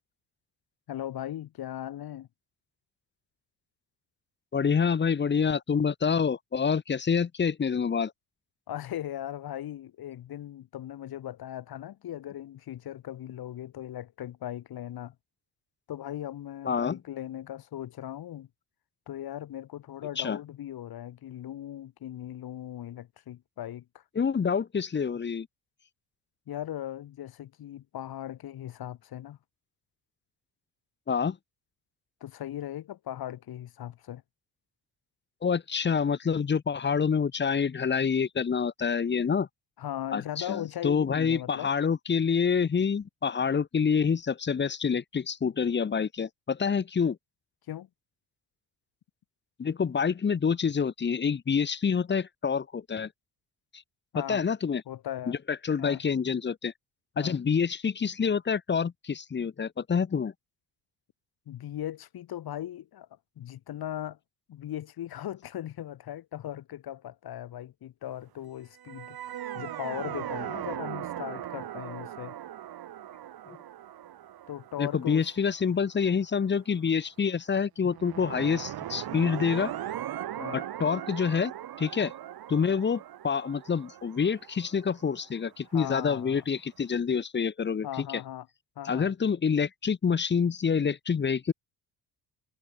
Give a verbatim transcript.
Hello भाई, क्या हाल है। बढ़िया भाई बढ़िया। तुम बताओ, और कैसे याद किया इतने दिनों बाद? अरे यार भाई, एक दिन तुमने मुझे बताया था ना कि अगर इन फ्यूचर कभी लोगे तो इलेक्ट्रिक बाइक लेना। तो भाई अब मैं हाँ। बाइक लेने का सोच रहा हूँ। तो यार मेरे को थोड़ा अच्छा। डाउट भी हो रहा है कि लूँ कि नहीं लूँ इलेक्ट्रिक बाइक। क्यों डाउट किस लिए हो रही है? यार जैसे कि पहाड़ के हिसाब से ना, हाँ। तो सही रहेगा पहाड़ के हिसाब से। ओ अच्छा, मतलब जो पहाड़ों में ऊंचाई ढलाई ये करना होता है ये ना। हाँ, ज़्यादा अच्छा। ऊंचाई तो भी नहीं है भाई मतलब। पहाड़ों के लिए ही पहाड़ों के लिए ही सबसे बेस्ट इलेक्ट्रिक स्कूटर या बाइक है, पता है क्यों? क्यों? देखो, बाइक में दो चीजें होती है, एक बी एच पी होता है, एक टॉर्क होता है। पता है हाँ, ना तुम्हें? होता है। जो पेट्रोल हाँ बाइक के इंजन होते हैं। अच्छा, हाँ। बी एच पी किस लिए होता है, टॉर्क किस लिए होता है, पता है तुम्हें? बी एच पी तो भाई अ, जितना बी एच पी का उतना नहीं पता है, टॉर्क का पता है भाई कि टॉर्क वो स्पीड, जो पावर देता है ना जब हम स्टार्ट करते हैं उसे, तो देखो, टॉर्क उस। बी एच पी का सिंपल सा यही समझो कि बी एच पी ऐसा है कि वो तुमको हाईएस्ट स्पीड देगा। और हाँ टॉर्क जो है, ठीक है, तुम्हें वो पा, मतलब वेट खींचने का फोर्स देगा, कितनी ज्यादा वेट हाँ या कितनी जल्दी उसको ये करोगे, हाँ ठीक हाँ है। हाँ हाँ हाँ अगर तुम इलेक्ट्रिक मशीन्स या इलेक्ट्रिक व्हीकल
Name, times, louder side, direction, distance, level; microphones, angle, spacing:
voice 1, 0.9-2.3 8.7-15.2 15.9-18.5 19.1-24.0 26.5-29.4 32.2-34.2 39.8-41.7 47.7-47.9 54.1-54.4 54.9-55.4 55.8-56.0 57.2-57.4 61.5-63.1 63.4-64.2 64.5-72.3 74.5-75.3 80.4-80.6 85.7-86.4 87.8-88.5 88.8-89.1, left 12 dB, 60° left, 3.6 m, -38 dB
voice 2, 4.5-8.1 16.6-16.9 20.2-20.4 24.1-25.5 31.1-31.4 35.4-39.5 40.1-47.2 49.6-53.1 54.3-54.8 55.3-56.7 57.2-60.3 73.5-73.6 74.8-79.7 80.5-81.5 81.8-82.1 82.5-88.0 88.8-91.5, left 6 dB, 25° left, 1.1 m, -27 dB
sound 1, 68.8-76.0 77.9-85.7, right 11 dB, 60° right, 4.4 m, -39 dB
cardioid pair, 115°, 40 cm